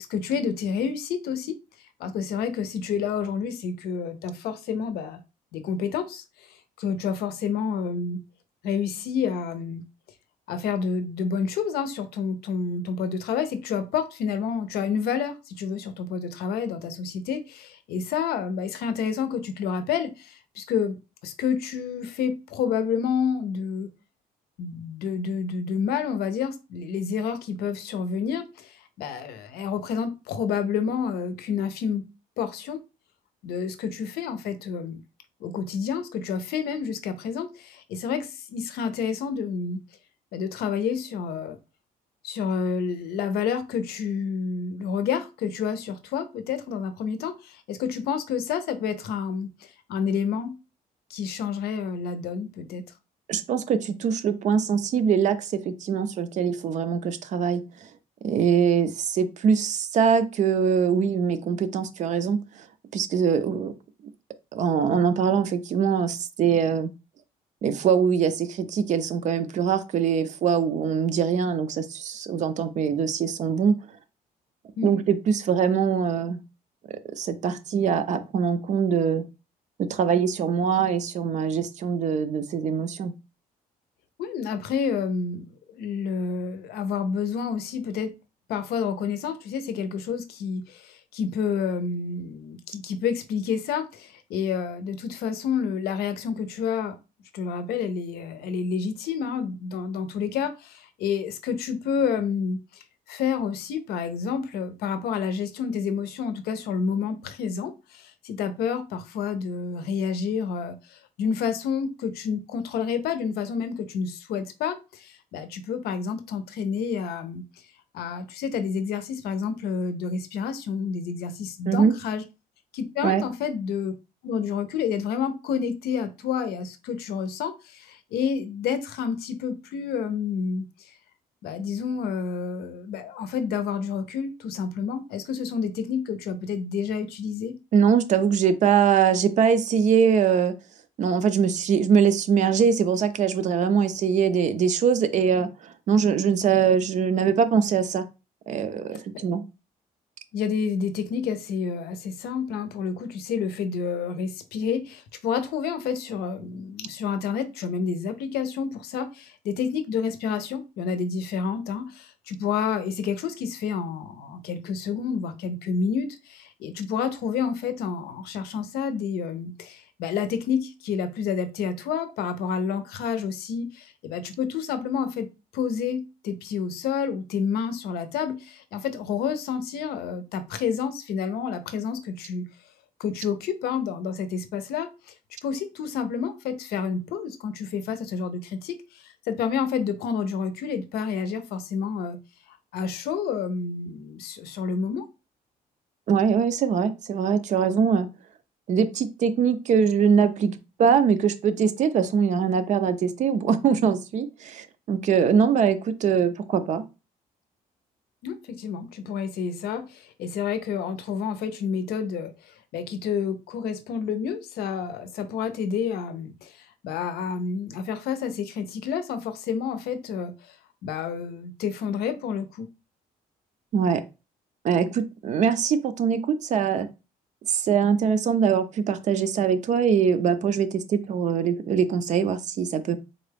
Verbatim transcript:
ce que tu es de tes réussites aussi. Parce que c'est vrai que si tu es là aujourd'hui, c'est que tu as forcément, bah, des compétences, que tu as forcément, hem, réussi à, mmh, à faire de de bonnes choses, hein, sur ton ton ton poste de travail. C'est que tu apportes finalement tu as une valeur, si tu veux, sur ton poste de travail, dans ta société et ça, heu, bah, il serait intéressant que tu te le rappelles puisque ce que tu fais probablement de de de de de mal, on va dire, les les erreurs qui peuvent survenir, bah, heu, elles représentent probablement, heu, qu'une infime portion de ce que tu fais, en fait, hem, au quotidien, ce que tu as fait même jusqu'à présent et c'est vrai que s il serait intéressant de, mmh, bah, de travailler sur, heu, sur, heu, la valeur que tu le regard que tu as sur toi, peut-être, dans un premier temps. Est-ce que tu penses que ça, ça peut être un, mmh, un élément qui changerait, heu, la donne, peut-être? Je pense que tu touches le point sensible et l'axe effectivement sur lequel il faut vraiment que je travaille et c'est plus ça que, oui, mes compétences, tu as raison, puisque, heu, en en en parlant effectivement, c'est, heu, les fois où il y a ces critiques, elles sont quand même plus rares que les fois où on me dit rien, donc ça sous-entend que mes dossiers sont bons. Mmh. Donc c'est plus vraiment, heu heu, cette partie à à prendre en compte de de travailler sur moi et sur ma gestion de de ces émotions. Oui, mais après, hem, le avoir besoin aussi peut-être parfois de reconnaissance, tu sais, c'est quelque chose qui qui peut, hem, qui qui peut expliquer ça et heu, de toute façon, le la réaction que tu as, je te le rappelle, elle est, heu, elle est légitime, hein, dans dans tous les cas et ce que tu peux, hem, faire aussi, par exemple, heu, par rapport à la gestion de tes émotions, en tout cas sur le moment présent, si tu as peur parfois de réagir, heu, d'une façon que tu ne contrôlerais pas, d'une façon même que tu ne souhaites pas, bah, tu peux, par exemple, t'entraîner à, mmh, à tu sais, tu as des exercices, par exemple, heu, de respiration, des exercices Mmh mh. d'ancrage qui te permettent, Ouais. en fait, de prendre du recul et d'être vraiment connecté à toi et à ce que tu ressens et d'être un petit peu plus, hem, bah, disons, heu, bah, en fait, d'avoir du recul, tout simplement. Est-ce que ce sont des techniques que tu as peut-être déjà utilisées? Non, je t'avoue que j'ai pas j'ai pas essayé, heu, non, en fait, je me suis je me laisse submerger, c'est pour ça que là, je voudrais vraiment essayer des des choses et heu, non, je je ne sa je n'avais pas pensé à ça, heu, effectivement. Il y a des des techniques assez, heu, assez simples, hein, pour le coup, tu sais, le fait de respirer. Tu pourras trouver, en fait, sur, hem, sur internet, tu as même des applications pour ça, des techniques de respiration. Il y en a des différentes, hein. Tu pourras et c'est quelque chose qui se fait en en quelques secondes, voire quelques minutes et tu pourras trouver, en fait, en en recherchant ça, des, hem, bah, la technique qui est la plus adaptée à toi. Par rapport à l'ancrage aussi et bah, tu peux tout simplement, en fait, poser tes pieds au sol ou tes mains sur la table et en fait, ressentir, heu, ta présence finalement, la présence que tu que tu occupes, hein, dans dans cet espace-là. Tu peux aussi tout simplement, en fait, faire une pause quand tu fais face à ce genre de critique. Ça te permet, en fait, de prendre du recul et de pas réagir forcément, heu, à chaud, hem, sur sur le moment. Ouais, ouais, c'est vrai, c'est vrai, tu as raison, heu, des petites techniques que je n'applique pas, mais que je peux tester. De toute façon, il y a rien à perdre à tester au point où j'en suis. Donc heu, non, bah, écoute, heu, pourquoi pas? Mmh, effectivement, tu pourrais essayer ça et c'est vrai qu'en trouvant en fait une méthode, heu, bah, qui te corresponde le mieux, ça ça pourra t'aider à, mmh, bah, à, mmh, à faire face à ces critiques-là sans forcément en fait, heu, bah, heu, t'effondrer pour le coup. Ouais. Bah, écoute, merci pour ton écoute, ça c'est intéressant d'avoir pu partager ça avec toi et bah, moi je vais tester pour, heu, les les conseils, voir si ça peut.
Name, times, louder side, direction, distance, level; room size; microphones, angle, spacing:
voice 1, 0.0-1.6 2.0-5.2 5.5-8.2 8.6-9.9 10.5-21.0 21.2-23.9 24.6-32.0 32.4-32.8 33.4-35.0 35.4-39.8 40.3-41.6 42.2-50.6 51.1-52.8 74.8-75.0 84.2-88.1 88.5-97.0 97.3-102.8 103.1-117.4 117.9-122.2 122.7-123.9 124.2-130.9 131.4-137.6 149.1-149.3 150.3-175.3 175.5-182.5 183.0-185.1 185.4-192.2 192.7-195.1 208.2-220.6 220.8-222.7, left 6 dB, 90° left, 0.6 m, -29 dB
voice 2, 53.3-57.6 58.2-62.4 62.9-63.7 64.5-66.9 67.6-73.7 74.8-76.4 77.1-79.2 79.8-83.1 121.7-121.9 123.0-123.2 137.7-140.6 141.0-148.0 148.5-149.4 196.1-198.1 198.7-206.8 223.7-224.0 224.6-226.9 227.5-233.0, right 7 dB, 50° right, 0.4 m, -22 dB
3.8 x 2.2 x 3.3 m
cardioid pair, 145°, 16 cm